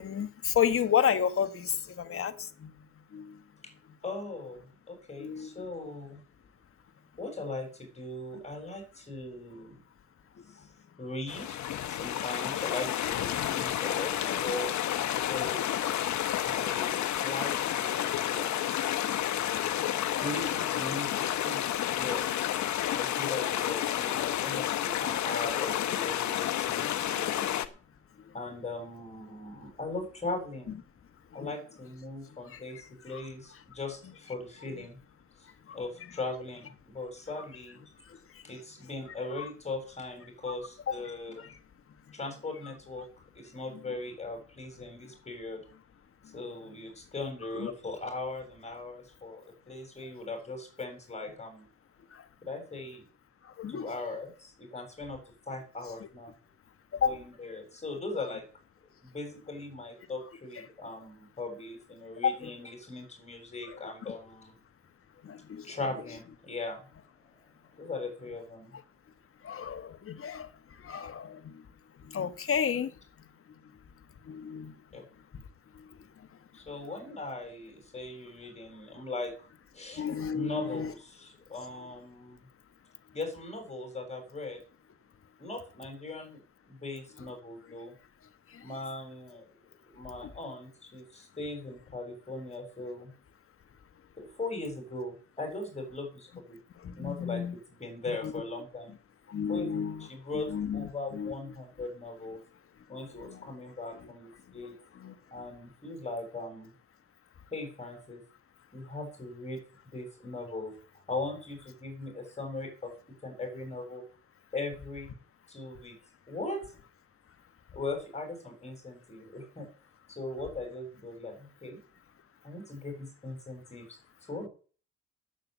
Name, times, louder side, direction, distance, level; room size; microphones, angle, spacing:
voice 1, 0.0-2.7 3.1-3.4 5.2-5.5 10.4-10.5 31.3-31.5 32.5-32.6 33.1-33.2 35.7-35.8 39.4-39.5 40.9-41.0 41.4-41.5 47.5-47.7 52.1-52.2 53.6-53.9 56.9-57.2 62.2-62.5 63.7-63.8 65.2-65.7 69.4-70.5 70.8-71.5 72.0-72.9 74.3-74.7 80.0-80.9 81.8-81.9 88.5-88.6 90.2-90.3 96.8-97.5 98.2-98.3 99.3-100.1 100.3-101.3 103.3-103.4 105.0-105.1, left 8 dB, 45° left, 1.4 m, -31 dB
voice 2, 4.0-6.2 7.2-9.8 10.5-10.7 11.0-11.6 11.9-15.7 16.4-18.9 20.2-22.5 22.9-27.5 28.3-30.8 31.3-35.0 35.4-37.8 38.4-41.5 42.1-43.1 43.3-45.6 46.3-51.7 52.4-53.1 53.7-55.2 55.5-56.3 56.9-58.4 59.0-64.6 65.6-66.8 67.2-67.5 67.8-68.8 74.9-75.0 76.5-79.5 79.7-80.0 80.3-82.5 83.1-84.6 85.4-86.4 86.7-87.9 88.6-89.5 89.9-93.1 94.2-96.6 97.0-98.9 99.5-102.4 102.9-104.7 105.3-106.7 107.5-108.2 108.7-110.8 111.1-114.0 114.5-115.1 115.5-116.0 116.3-116.6 117.7-119.7 120.1-121.8 122.4-124.0 124.3-124.5, left 2 dB, 20° left, 7.6 m, -39 dB
sound 1, 11.3-27.7, left 11 dB, 65° left, 1.0 m, -30 dB
9.0 x 8.7 x 8.2 m
cardioid pair, 90°, 30 cm